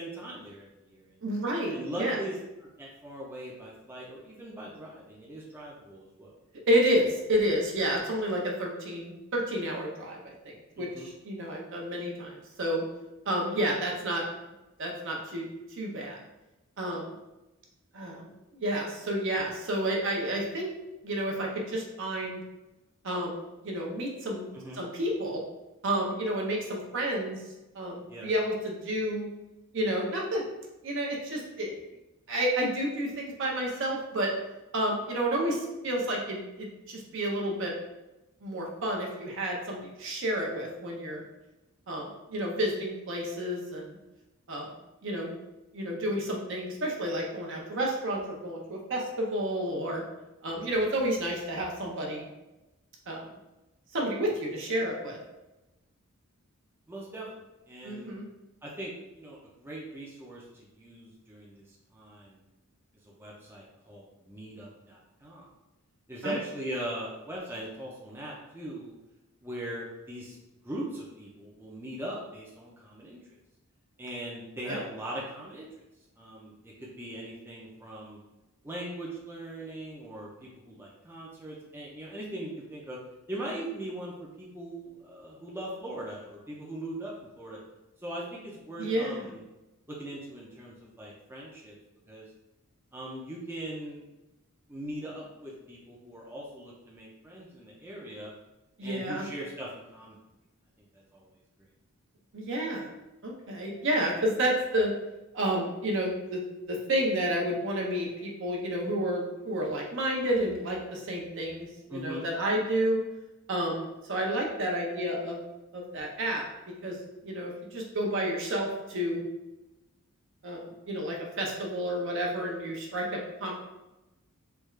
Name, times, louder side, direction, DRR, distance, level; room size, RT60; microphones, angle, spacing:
voice 1, 0.0-1.2 1.7-2.3 2.6-6.3 10.8-11.1 24.5-24.8 28.1-28.3 56.9-57.3 57.7-58.1 58.6-62.4 63.0-65.4 66.1-68.9 69.4-70.4 70.6-73.2 74.0-75.7 76.2-78.2 78.6-83.0 83.3-87.6 88.0-89.4 89.9-91.8 92.1-92.3 92.9-94.0 94.7-98.3 98.8-100.2 100.8-100.9 101.1-101.3 111.9-112.3, right 1 dB, 10° right, -4 dB, 0.4 m, -40 dB
voice 2, 1.2-2.2 6.7-12.8 13.3-14.2 14.8-16.2 16.8-17.2 17.9-20.7 21.0-22.4 23.0-24.5 24.8-25.4 25.8-27.4 27.7-29.3 29.7-30.4 30.8-31.7 32.3-34.3 34.7-37.7 38.4-41.2 41.9-44.0 44.5-44.7 45.0-45.3 45.7-50.0 50.4-52.3 53.1-53.3 53.9-55.2 57.8-58.2 66.2-66.4 74.7-74.8 88.8-89.3 98.8-99.3 102.3-102.9 103.2-104.9 105.3-106.4 106.7-113.0 113.5-115.4 115.7-116.4 116.8-117.0 117.2-119.2 120.4-123.6, right 1 dB, 55° right, -1 dB, 0.7 m, -30 dB
3.4 x 2.3 x 3.1 m, 1.0 s
head